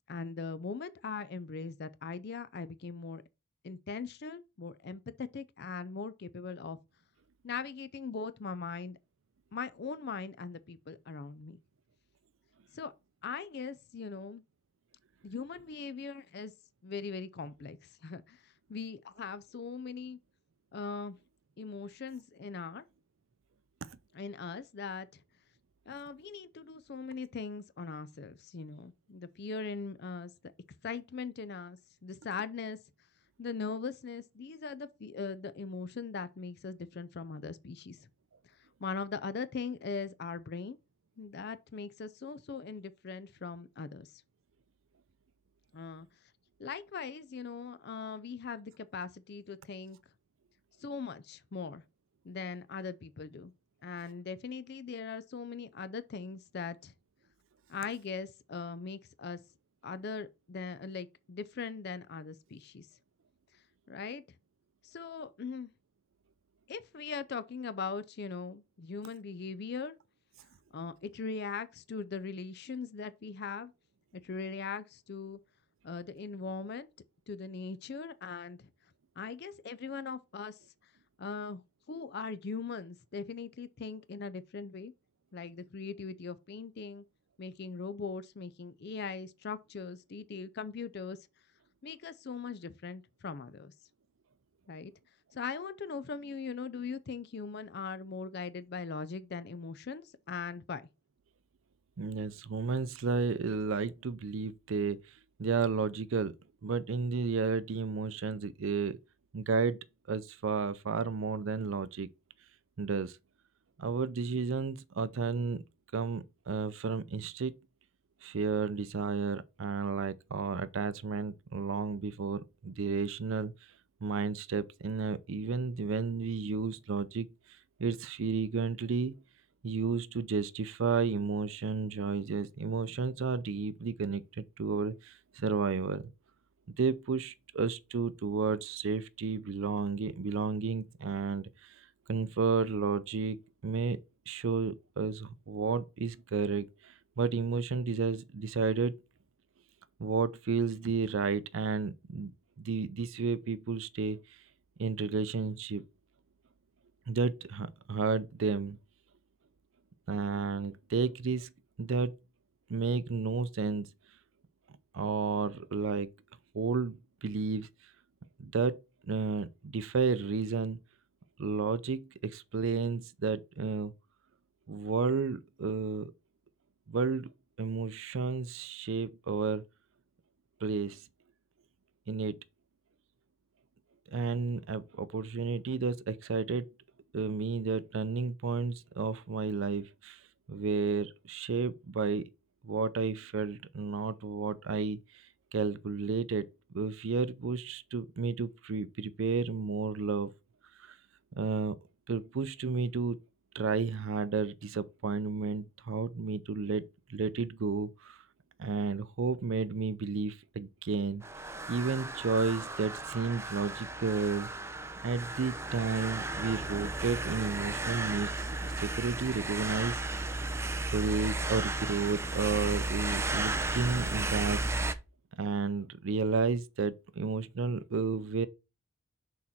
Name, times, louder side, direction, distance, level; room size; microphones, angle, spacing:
voice 1, 0.1-3.2 3.6-6.8 7.4-9.0 9.5-11.6 12.7-12.9 13.2-14.4 15.2-16.5 16.8-20.2 20.7-21.2 21.6-22.8 24.1-25.1 25.9-30.3 30.8-32.8 33.4-38.1 38.8-40.8 41.2-44.1 45.7-46.1 46.6-50.0 50.8-51.8 52.2-53.5 53.8-56.9 57.7-59.4 59.8-62.9 63.9-64.2 64.8-65.7 66.7-70.0 70.7-73.7 74.1-75.4 75.8-76.9 77.3-78.7 79.2-80.6 81.2-81.6 81.9-84.9 85.3-87.0 87.4-91.2 91.8-93.7 94.7-94.9 95.3-100.9, left 5 dB, 50° left, 0.5 m, -40 dB
voice 2, 102.0-105.1 105.4-106.3 106.6-109.0 109.3-109.8 110.1-112.1 112.8-113.1 113.8-115.6 115.9-117.5 118.2-123.5 124.0-127.3 127.8-129.2 129.6-136.1 136.8-141.7 142.1-143.4 143.6-144.0 144.3-148.9 150.0-152.3 152.6-154.2 154.8-155.8 157.1-158.8 160.1-161.5 161.8-162.2 162.7-163.9 164.9-166.1 166.5-167.7 168.4-168.8 169.1-170.8 171.4-173.9 174.7-176.1 176.9-177.3 177.6-179.6 180.6-181.0 182.1-182.3 184.1-186.7 187.1-190.2 190.5-192.3 192.6-195.0 195.5-196.5 196.7-200.3 201.4-201.8 202.1-203.2 203.5-206.8 207.1-208.2 208.6-211.2 211.7-214.5 215.0-220.1 220.9-224.6 225.3-228.5, right 4 dB, 70° right, 0.5 m, -32 dB
sound 1, 211.2-224.9, right 2 dB, 15° right, 0.5 m, -34 dB
6.3 x 4.2 x 4.2 m
head